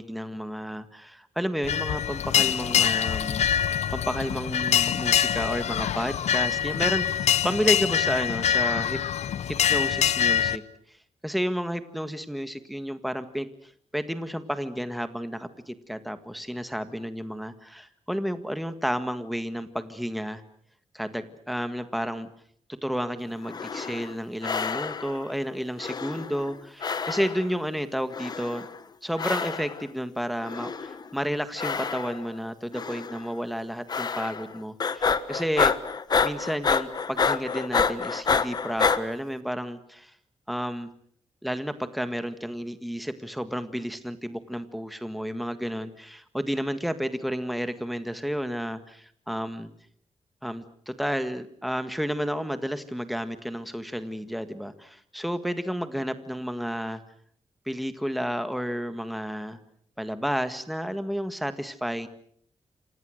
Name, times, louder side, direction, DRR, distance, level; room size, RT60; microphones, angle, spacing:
voice 1, 0.0-9.0 9.5-10.6 11.2-20.4 20.9-22.3 22.8-28.7 29.0-35.7 36.2-40.1 40.5-40.9 41.4-49.7 50.4-57.0 57.7-59.6 60.0-62.1, equal, ahead, 10 dB, 1.6 m, -31 dB
sound 1, 1.6-10.6, left 9 dB, 75° left, 1.1 m, -24 dB
sound 2, 23.4-24.1 24.4-25.2 25.8-26.6 26.8-27.6 28.1-28.8 29.2-29.8 30.4-31.1 31.6-32.3 32.7-33.2 33.9-34.5 34.8-39.0, left 5 dB, 35° left, 1.3 m, -28 dB
29.0 x 26.5 x 6.5 m, 0.62 s
wide cardioid pair, 165°, 11 cm